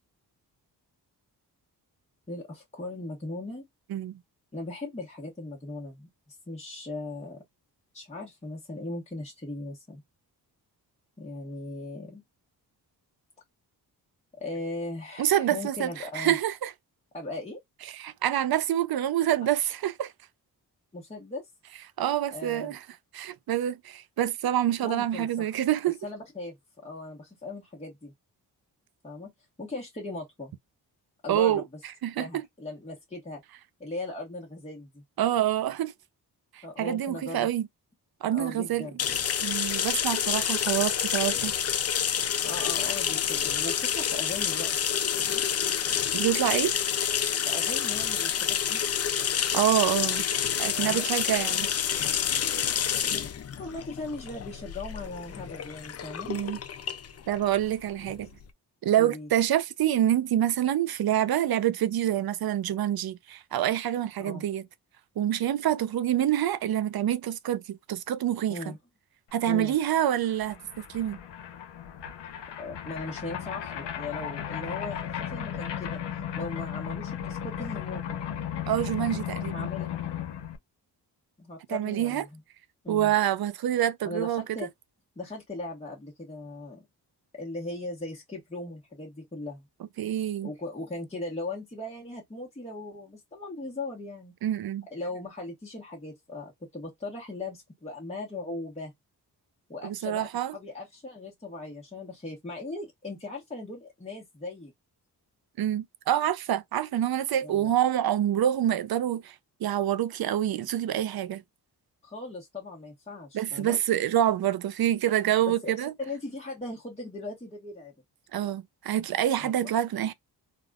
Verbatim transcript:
للأفكار المجنونة. امم أنا بحب الحاجات المجنونة، بس مش مش عارفة مثلا إيه ممكن أشتريه مثلا. يعني آه مسدس ممكن مثلا. أبقى أبقى إيه؟ انا عن نفسي ممكن اقول مسدس. مسدس. اه بس آه بس بس طبعا مش هقدر اعمل ممكن حاجه زي صح، كده. بس أنا بخاف أه أنا بخاف أوي من الحاجات دي. فاهمة؟ ممكن أشتري مطوة اوه. أجرب بس شكلها لما مسكتها، اللي هي القرن الغزال دي. اه اه آه، الحاجات دي ممكن مخيفه أجرب. قوي. قرن أه الغزال. جدا. مم، بسمع بصراحه الحوارات بتاعتها. اه اه اه بيصدق بيصدق في أغاني بقى. بتطلع ايه؟ في أغاني يعني بالحاجات دي. اه اه اكنها فاهمة؟ بتشجع يعني. هما كده مش بقى بيشجعوهم على الهبل يعني. فاهمة؟ مم. طب اقول لك على حاجه. لو قوليلي. اكتشفتي ان انتي مثلا في لعبه لعبه فيديو زي مثلا جومانجي او اي حاجه من الحاجات اه. ديت، ومش هينفع تخرجي منها الا لما تعملي التاسكات دي، وتاسكات مخيفه، امم امم هتعمليها ولا هتستسلمي؟ ما انا مش هينفع اخرج يعني، لو اللي هو في فيلم كان كده، لو ما عملوش التاسكات دي هيموتوا. اه جومانجي تقريبا. هعملها. هضطر اني هتعمليها اعملها. و- امم وهتخدي بقى انا التجربه دخلت وكده. دخلت لعبة قبل كده، اللي هي زي سكيب روم والحاجات دي كلها. اوكي. وك- وكان كده اللي هو انت بقى يعني هتموتي لو، بس طبعا بهزار يعني، امم لو ما حلتيش الحاجات. فكنت بضطر احلها، بس كنت بقى مرعوبة، وقفشه بقى في بصراحه. اصحابي، قفشه غير طبيعيه عشان انا بخاف، مع ان انت عارفه ان دول ناس زيك. امم اه عارفه عارفه ان هم ناس زيك، يعني وهم عمرهم ما يقدروا يعوروكي او يأذوكي باي حاجه. خالص طبعا ما ينفعش. بس فاهمه؟ بس رعب برضه في كده جو بس احساس كده. ان انت في حد هيخضك دلوقتي ده بيرعبك. اه هتلاقي اي حد عارفه؟ هيطلعك من اي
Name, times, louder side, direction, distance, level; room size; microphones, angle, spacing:
voice 1, 2.3-3.7 4.5-7.4 7.9-10.0 11.2-12.2 14.4-16.4 17.1-17.6 20.9-21.5 22.3-22.8 24.8-25.5 26.0-26.6 26.8-28.1 29.0-29.3 29.6-30.5 31.2-31.6 32.2-33.4 33.8-35.0 36.6-37.5 38.3-39.0 42.4-44.7 45.1-45.4 47.4-48.8 50.8-51.1 53.0-53.1 53.6-56.3 58.9-59.3 64.2-64.4 68.5-68.8 69.5-69.8 72.6-76.0 76.3-78.2 79.5-80.0 81.4-82.4 82.8-83.1 84.0-84.7 85.2-86.8 87.3-89.7 90.4-94.3 94.9-98.9 99.7-104.7 107.4-107.7 112.0-113.8 115.5-117.9 119.4-119.7, left 2 dB, 15° left, 1.1 m, -38 dB
voice 2, 15.2-16.7 17.9-20.1 22.0-22.8 23.1-26.0 31.3-31.6 32.0-32.4 35.2-35.9 36.5-37.7 38.2-38.9 39.4-41.5 46.1-46.7 49.5-50.2 50.6-51.7 56.3-56.6 57.3-58.3 58.8-64.6 65.2-68.6 69.3-70.6 70.9-71.2 78.7-79.7 81.7-82.2 82.9-84.4 90.0-90.5 94.4-94.9 99.8-100.6 105.6-109.3 109.6-111.4 113.3-115.9 118.3-120.1, right 11 dB, 60° right, 0.5 m, -26 dB
sound 1, 39.0-58.4, left 8 dB, 40° left, 0.4 m, -28 dB
sound 2, 69.4-69.5 69.7-80.6, left 9 dB, 80° left, 0.8 m, -35 dB
3.4 x 2.4 x 2.2 m
cardioid pair, 70°, 41 cm